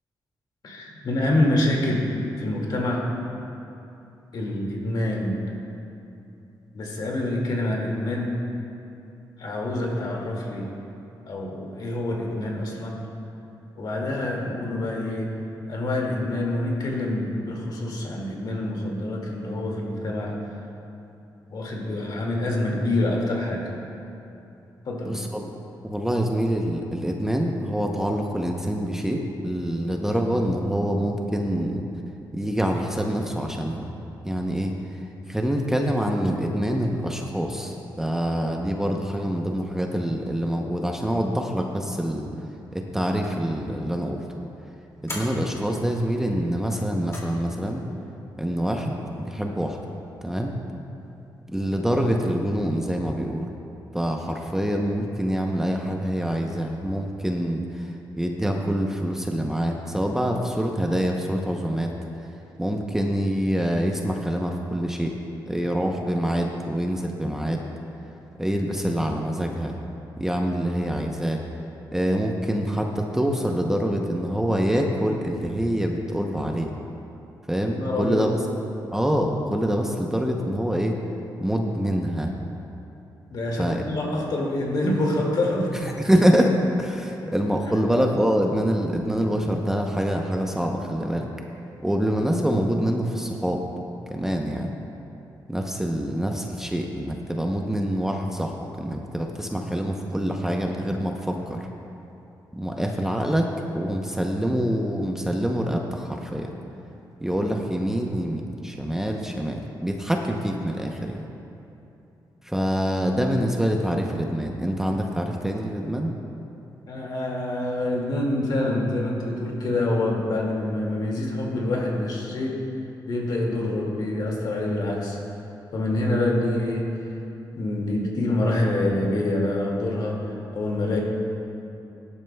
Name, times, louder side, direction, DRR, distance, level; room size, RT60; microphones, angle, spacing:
voice 1, 0.6-2.1 2.4-3.1 4.3-5.4 6.7-8.4 9.4-10.7 11.3-13.0 13.8-15.3 15.7-20.4 21.5-23.7 24.9-25.2 77.8-78.3 83.3-85.7 87.2-87.3 96.2-96.4 116.9-122.6 123.1-125.2 125.7-126.9 127.5-131.0, left 1 dB, 60° left, -1 dB, 2.1 m, -26 dB
voice 2, 25.0-25.5 25.8-31.8 32.3-33.9 34.2-35.0 35.3-42.3 42.7-44.2 45.0-47.8 48.4-49.8 50.2-50.5 51.5-53.5 53.9-61.9 62.6-65.1 65.5-67.6 68.4-69.8 70.2-71.4 71.9-76.7 77.5-78.4 78.9-81.0 81.4-82.3 83.6-83.8 85.7-91.3 91.8-93.6 94.1-94.7 95.5-101.7 102.5-106.5 107.2-111.3 112.4-116.1, equal, 5° right, 1 dB, 0.7 m, -25 dB
sound 1, 45.0-45.4 46.7-47.4 47.7-47.8 48.9-49.4, left 2 dB, 35° left, 2.4 m, -38 dB
17.5 x 11.0 x 2.3 m, 2.8 s
cardioid pair, 110°, 8 cm